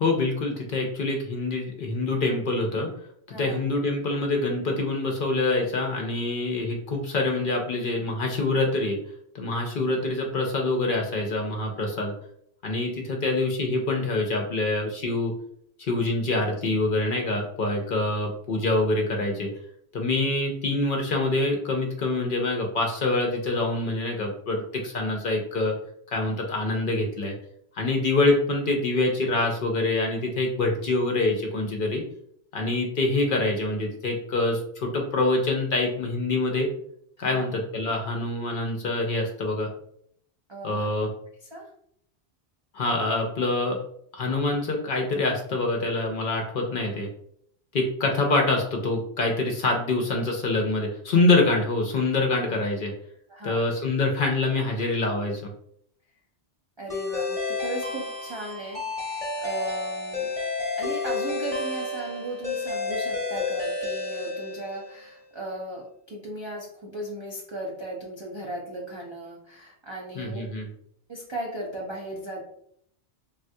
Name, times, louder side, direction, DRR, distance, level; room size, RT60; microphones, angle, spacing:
voice 1, 0.0-2.9 3.3-9.0 9.3-12.1 12.6-15.3 15.8-19.5 19.9-25.7 26.1-27.3 27.8-32.0 32.5-36.7 37.2-39.7 40.6-41.1 42.7-43.8 44.1-47.1 47.7-52.9 53.4-55.4 70.2-70.7, left 2 dB, 60° left, 2 dB, 0.6 m, -25 dB
voice 2, 40.5-40.9 41.4-41.7 53.3-53.7 56.8-60.3 60.8-70.4 71.1-72.4, right 1 dB, 50° right, -3 dB, 0.3 m, -36 dB
sound 1, 56.9-65.0, left 3 dB, 5° left, 0.8 m, -31 dB
3.6 x 2.2 x 2.6 m, 0.69 s
omnidirectional pair, 1.2 m